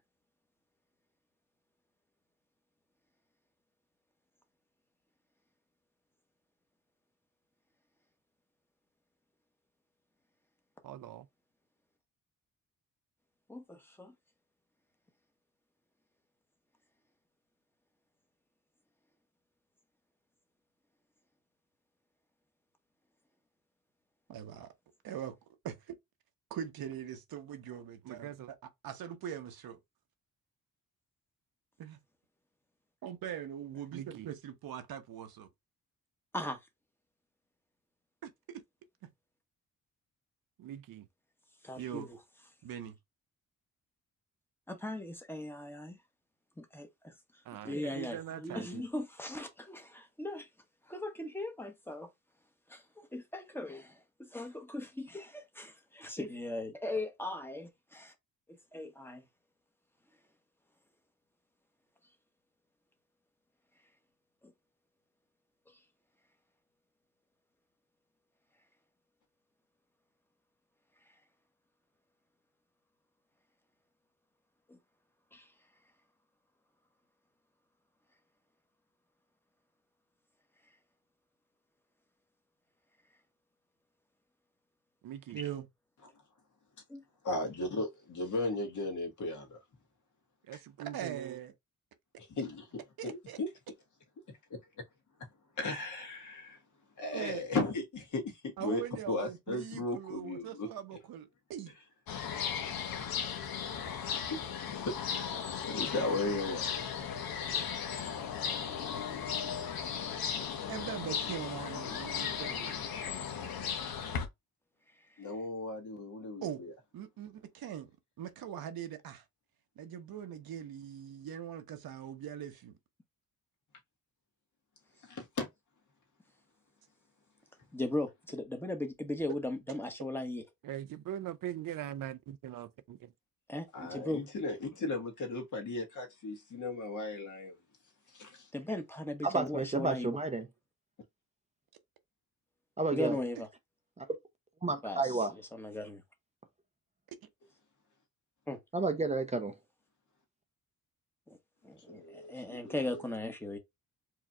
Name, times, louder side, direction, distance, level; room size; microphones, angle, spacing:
voice 1, 10.8-11.3 28.0-28.5 33.9-34.3 40.6-41.1 47.5-48.8 85.0-85.4 90.5-91.4 130.6-133.1, right 11 dB, 65° right, 0.5 m, -42 dB
voice 2, 13.5-14.1 36.3-36.6 41.6-42.2 44.7-46.0 46.6-47.1 47.6-50.5 50.9-52.1 52.7-58.1 58.5-59.2 64.4-64.5 74.7-74.8 75.3-75.5 86.9-87.0 127.7-130.4 133.5-134.2 138.5-140.2 142.9-143.5 144.8-146.0 148.5-148.6 151.3-151.4 151.6-153.6, left 1 dB, 5° left, 1.0 m, -38 dB
voice 3, 24.3-24.7 25.0-25.3 25.6-25.8 26.5-28.3 28.8-29.8 31.8-32.0 33.0-35.5 38.2-38.6 39.0-39.1 41.8-42.1 42.6-43.0 85.3-85.7 90.8-91.5 93.0-93.4 97.1-97.4 98.6-101.7 109.0-109.1 110.7-112.8 116.4-116.6 116.9-117.9 118.2-119.2 119.8-122.8, right 10 dB, 85° right, 1.0 m, -41 dB
voice 4, 87.2-89.6 90.5-90.6 92.2-93.5 94.5-94.8 95.6-96.6 97.0-100.7 104.3-104.4 104.7-106.7 115.2-116.7 125.0-125.5 133.7-137.6 138.1-138.5 151.9-153.0, left 2 dB, 55° left, 1.7 m, -36 dB
sound 1, 102.1-114.3, left 7 dB, 80° left, 1.1 m, -36 dB
voice 5, 139.2-140.5 142.8-143.2 144.0-144.1 144.6-145.3 148.7-149.5, right 3 dB, 20° right, 0.6 m, -31 dB
4.7 x 2.9 x 2.4 m
wide cardioid pair, 140°, 35 cm